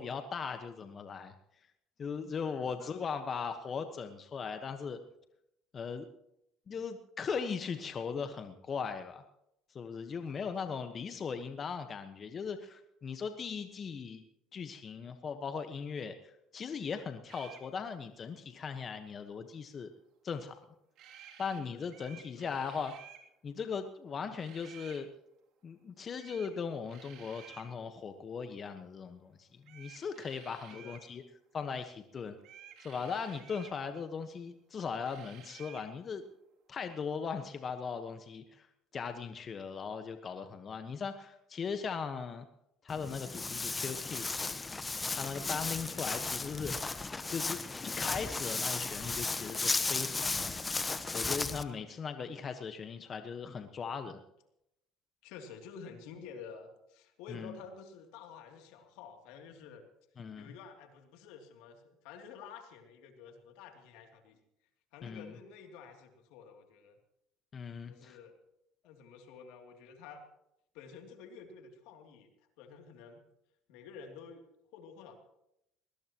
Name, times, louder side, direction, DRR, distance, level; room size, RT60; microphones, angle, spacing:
voice 1, 0.0-1.3 2.0-5.0 5.7-6.1 6.7-9.2 9.7-14.2 14.5-19.9 20.2-20.5 21.4-22.9 23.4-25.1 25.6-31.2 31.5-32.4 32.8-36.2 36.7-38.7 38.9-42.5 42.8-44.6 45.1-46.9 47.3-50.5 51.1-54.2 57.3-57.6 60.2-60.5 65.0-65.3 67.5-68.2, left 6 dB, 40° left, 8 dB, 1.3 m, -39 dB
voice 2, 10.3-10.9 21.7-22.8 30.7-31.1 45.8-46.3 55.2-59.8 60.4-64.4 64.9-67.0 67.8-68.4 68.8-70.2 70.7-72.3 72.6-73.2 73.7-74.4 74.7-75.1, left 6 dB, 80° left, 4 dB, 2.9 m, -51 dB
sound 1, 17.3-17.7 21.0-21.6 21.9-23.3 24.4-25.0 26.2-26.5 26.9-27.7 29.6-31.1 32.4-33.8 35.0-35.9, right 9 dB, 65° right, 2.9 m, -53 dB
Walk footsteps, 42.9-51.6, left 3 dB, 20° left, 1.2 m, -35 dB
20.5 x 20.0 x 3.0 m, 0.80 s
supercardioid pair, 100°, 0 cm